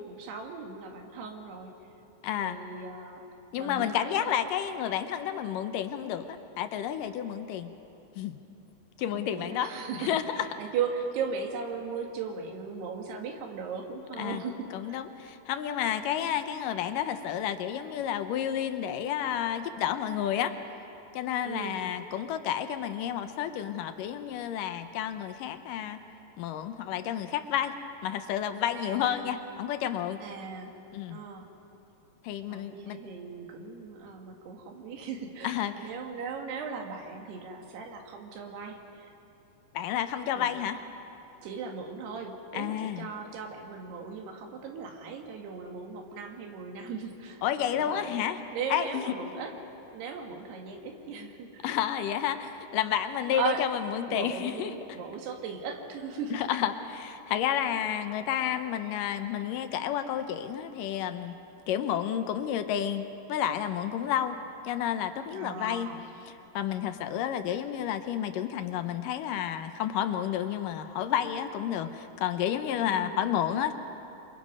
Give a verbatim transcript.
cuộc sống là bạn thân rồi. À thì, uh, nhưng mà mình cảm giác là cái người bạn thân đó mình mượn tiền không được á, tại từ đó giờ chưa mượn tiền. Chưa mượn tiền bạn đó. chưa chưa bị sao chưa bị mượn sao biết không được, đúng không? À, cũng đúng. Không, nhưng mà cái cái người bạn đó thật sự là kiểu giống như là willing để uh, giúp đỡ mọi người á, cho nên là cũng có kể cho mình nghe một số trường hợp kiểu giống như là cho người khác uh, mượn hoặc là cho người khác vay, mà thật sự là vay nhiều hơn nha, không có cho mượn. À, ừ. à. Thì mình mình thì cũng à, mình cũng không biết. À. nếu nếu nếu là bạn thì là sẽ là không cho vay. Bạn là không cho vay hả? Chỉ là mượn thôi. À. Chỉ cho cho bạn mình mượn nhưng mà không có tính lãi, cho dù là mượn một năm hay mười năm. Ủa vậy luôn á hả? Nếu, nếu mà mượn ít, nếu mà mượn thời gian ít. À, vậy hả? Làm bạn mình đi để cho mình mượn tiền. Mượn số tiền ít. Thật ra là người ta mình mình nghe kể qua câu chuyện á, thì kiểu mượn cũng nhiều tiền, với lại là mượn cũng lâu, cho nên là tốt nhất là vay. Và mình thật sự là kiểu giống như là khi mà trưởng thành rồi mình thấy là không hỏi mượn được nhưng mà hỏi vay á cũng được, còn kiểu giống như là hỏi mượn á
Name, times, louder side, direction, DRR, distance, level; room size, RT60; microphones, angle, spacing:
voice 1, 0.0-1.9 2.4-3.2 3.6-4.4 9.1-15.0 21.4-21.9 28.8-29.4 30.2-30.7 31.1-31.5 32.5-39.1 40.3-40.5 41.4-47.4 47.7-48.1 48.5-49.5 49.9-51.7 53.3-53.6 53.9-56.4 65.3-66.1 72.9-73.3, right 5 dB, 85° right, 2 dB, 4.0 m, -38 dB
voice 2, 2.2-2.6 3.5-7.7 8.2-8.4 9.0-9.7 10.0-10.5 14.2-14.4 14.7-20.6 21.1-26.0 26.4-27.8 28.0-30.2 30.9-31.2 32.2-33.0 35.4-35.7 39.7-40.8 42.5-43.1 47.4-48.4 48.7-48.9 51.6-54.7 56.3-61.4 61.7-64.4 64.6-65.9 66.6-73.7, left 10 dB, 75° left, 9 dB, 2.1 m, -30 dB
28.0 x 25.0 x 5.5 m, 2.9 s
omnidirectional pair, 4.6 m